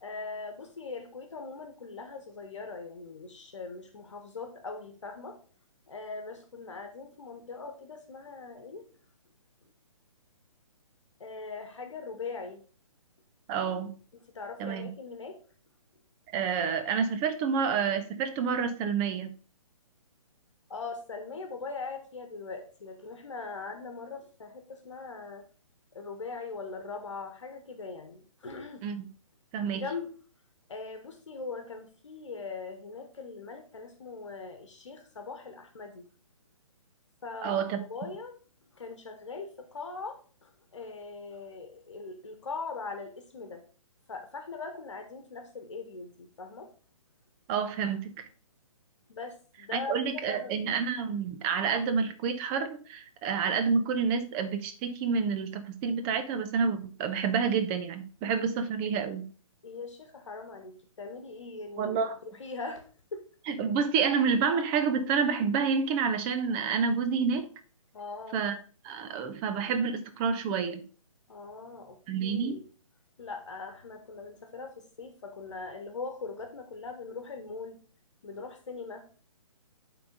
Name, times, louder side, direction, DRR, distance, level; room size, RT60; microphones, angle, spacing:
voice 1, 0.0-5.4 5.9-8.8 11.2-12.6 14.3-15.4 20.7-25.4 25.9-28.9 29.7-30.1 30.7-36.1 37.2-38.4 38.7-43.6 44.1-46.7 49.1-50.5 59.6-63.2 67.9-68.4 71.3-72.6 73.2-77.8 78.2-79.2, left 4 dB, 55° left, 5 dB, 1.2 m, -41 dB
voice 2, 13.5-13.9 14.6-14.9 16.3-19.3 28.8-29.1 29.5-29.8 37.4-37.8 47.5-48.3 49.7-59.3 61.8-62.2 63.5-67.5 68.3-68.6 68.8-70.8 72.1-72.6, right 6 dB, 15° right, 7 dB, 0.6 m, -29 dB
9.4 x 3.8 x 3.8 m, 0.41 s
figure-of-eight pair, 130°, 18 cm